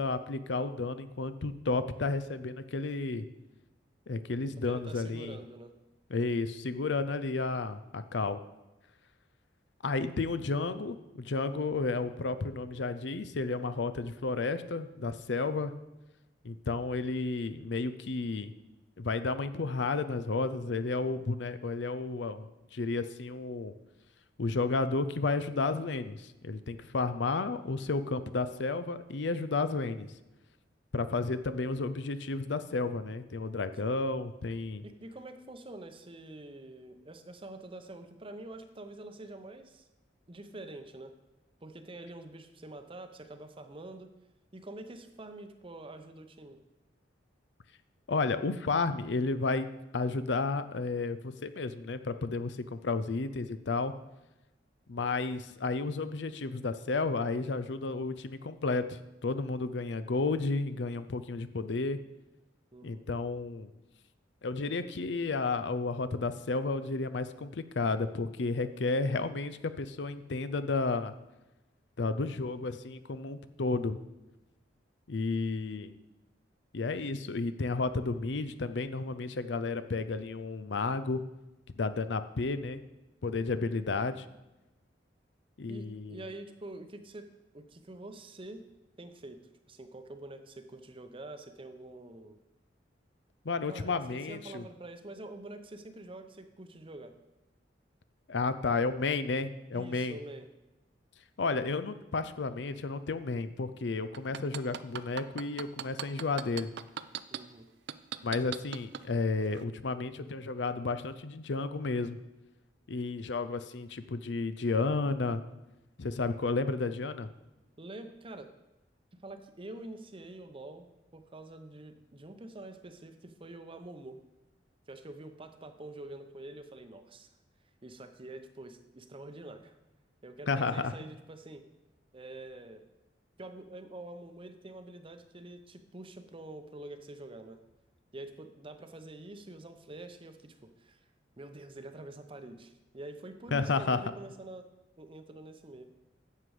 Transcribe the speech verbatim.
aplicar o dano enquanto o top está recebendo aquele, aqueles danos tá ali. Né? Isso, segurando ali a, a cal. Aí tem o jungle. O jungle, é, o próprio nome já diz, ele é uma rota de floresta, da selva. Então ele meio que vai dar uma empurrada nas rotas. Ele é o boneco, ele é o, diria assim, o, o jogador que vai ajudar as lanes. Ele tem que farmar o seu campo da selva e ajudar as lanes para fazer também os objetivos da selva, né? Tem o dragão, tem... E, e como é que funciona esse, essa rota da selva? Para mim, eu acho que talvez ela seja mais diferente, né? Porque tem ali uns bichos para você matar, para você acabar farmando. E como é que esse farm tipo, ajuda o time? Olha, o farm, ele vai ajudar é, você mesmo, né? Para poder você comprar os itens e tal. Mas aí os objetivos da selva, aí já ajuda o time completo. Todo mundo ganha gold, ganha um pouquinho de poder. Então, eu diria que a, a rota da selva, eu diria mais complicada, porque requer realmente que a pessoa entenda da, da, do jogo, assim, como um todo. E, e é isso. E tem a rota do mid também. Normalmente a galera pega ali um mago, que dá dano A P, né? Poder de habilidade. E... e aí, tipo, o que que você, o que que você tem feito? Tipo assim, qual que é o boneco que você curte jogar? Você tem algum... Mano, ah, ultimamente... Não sei pra isso, mas é o boneco que você sempre joga, que você curte jogar. Ah, tá. É o main, né? É o main. Isso, o main. Olha, eu não, particularmente, eu não tenho main, porque eu começo a jogar com o boneco e eu começo a enjoar dele. Uhum. Mas, assim, é, ultimamente eu tenho jogado bastante de jungle mesmo. E jogo assim, tipo de Diana. Você sabe qual? Lembra da Diana? Lembro, cara. Vou falar que eu iniciei o LoL por causa de, de um personagem específico que foi o Amumu. Que eu acho que eu vi o Pato Papão jogando com ele e eu falei, nossa, isso aqui é tipo extraordinário. Eu quero fazer isso aí de tipo assim. É... Porque o Amumu ele tem uma habilidade que ele te puxa pro, pro lugar que você jogar, né? E aí, tipo, dá pra fazer isso e usar um flash e eu fiquei tipo. Meu Deus, ele atravessa a parede. E aí foi por isso que ele começando a, entrando nesse meio.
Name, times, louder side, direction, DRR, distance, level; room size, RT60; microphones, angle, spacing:
voice 1, 0.0-3.2 4.1-5.4 6.1-8.4 9.8-15.7 16.4-18.5 19.0-23.7 24.4-30.1 30.9-34.8 48.1-53.9 54.9-62.0 62.8-63.7 64.4-71.1 72.0-74.0 75.1-75.9 76.7-81.2 81.8-82.8 83.2-84.3 85.6-86.2 93.4-94.7 98.3-100.2 101.4-106.7 108.2-112.2 112.9-115.4 116.0-117.3 130.5-130.9 143.5-144.0, left 3 dB, 70° left, 12 dB, 0.6 m, -32 dB
voice 2, 4.4-5.7 33.9-34.0 34.8-39.9 40.3-41.1 41.6-44.1 44.5-46.6 62.7-63.1 83.2-83.6 85.7-87.3 87.5-88.6 89.0-89.4 89.7-92.4 93.7-97.1 99.7-100.5 107.3-107.7 117.8-118.5 119.2-124.2 124.9-127.3 127.8-129.8 130.2-131.6 132.1-132.8 133.4-137.6 138.1-141.0 141.4-144.7 145.0-145.9, right 2 dB, 30° right, 8 dB, 0.8 m, -46 dB
sound 1, 104.1-107.4 107.9-109.0 109.5-109.6, right 9 dB, 65° right, 0.4 m, -37 dB
11.5 x 7.7 x 4.9 m, 1.0 s
head